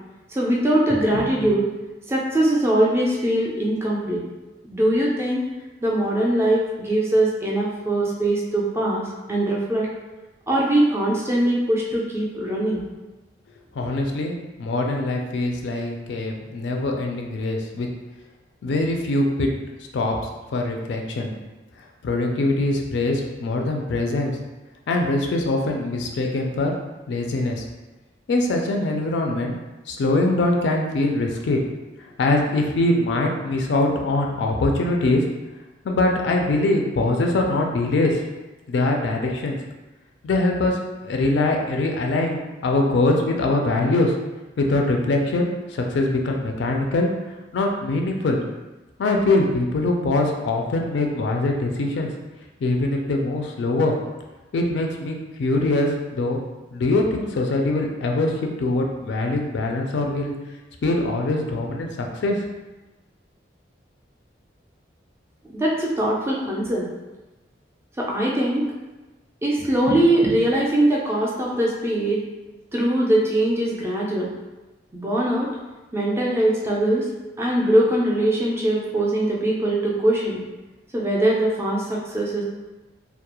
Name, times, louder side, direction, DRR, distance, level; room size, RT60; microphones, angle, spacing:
voice 1, 0.3-1.7 2.1-4.2 4.7-5.4 5.8-9.0 9.3-9.9 10.5-12.8 65.5-66.9 68.0-68.7 69.4-72.2 72.7-74.3 74.9-75.5 75.9-77.1 77.4-80.4 80.9-82.4, right 1 dB, 15° right, -4 dB, 0.3 m, -21 dB
voice 2, 13.7-14.3 14.6-17.9 18.6-21.3 22.0-24.4 24.9-26.7 27.1-27.6 28.3-29.5 29.9-31.6 32.0-35.2 35.8-38.2 38.7-39.6 40.2-44.1 44.6-47.1 47.5-48.4 49.0-52.1 52.6-54.0 54.5-56.4 56.7-60.3 60.8-62.5, left 2 dB, 75° left, 2 dB, 0.3 m, -23 dB
2.3 x 2.0 x 2.8 m, 1.1 s
head